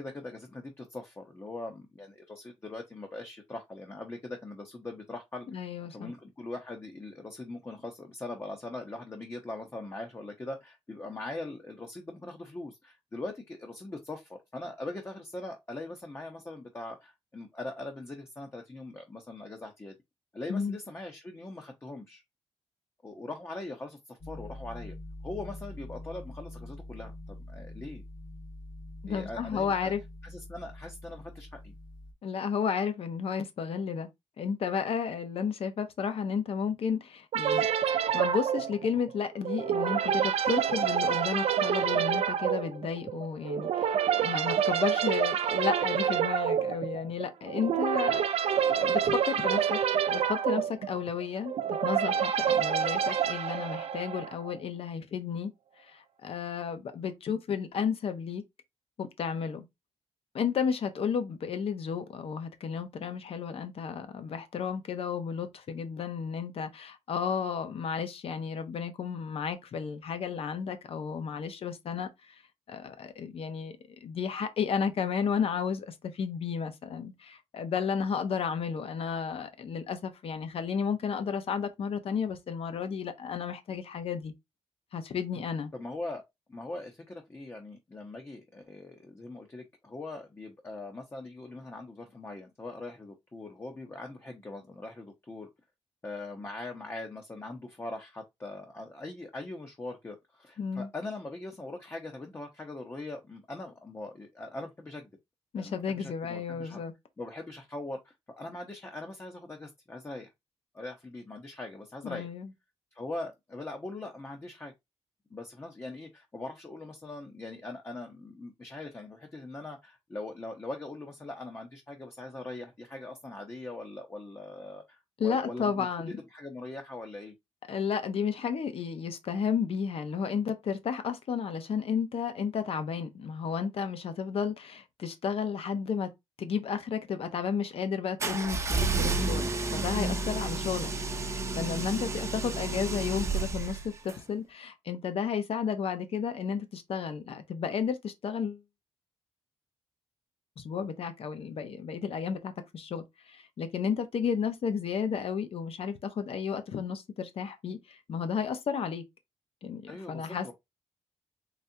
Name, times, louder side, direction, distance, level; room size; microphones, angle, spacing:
voice 1, 0.0-5.5 5.9-20.0 20.3-22.2 23.0-24.9 25.2-28.0 29.0-29.9 30.2-31.7 85.3-85.5 85.7-86.2 86.5-95.5 96.0-105.1 105.6-106.8 107.2-110.3 110.7-112.3 112.9-114.7 115.3-127.3 159.9-160.5, left 2 dB, 25° left, 0.8 m, -41 dB
voice 2, 5.5-6.1 20.5-20.8 29.0-30.0 32.2-34.1 34.4-37.7 38.1-49.8 50.1-55.5 55.8-58.4 59.0-59.6 60.3-72.4 72.7-84.3 84.9-85.7 100.6-100.9 105.5-106.9 112.0-112.5 125.2-126.2 127.7-136.1 136.4-140.9 141.2-148.6 150.6-159.0 159.6-160.5, left 6 dB, 65° left, 0.8 m, -33 dB
sound 1, 24.2-32.1, left 1 dB, 45° left, 1.2 m, -45 dB
sound 2, 37.3-54.5, right 8 dB, 75° right, 0.5 m, -28 dB
sound 3, 138.2-144.2, right 3 dB, 25° right, 0.7 m, -31 dB
4.1 x 3.4 x 2.7 m
cardioid pair, 110°, 11 cm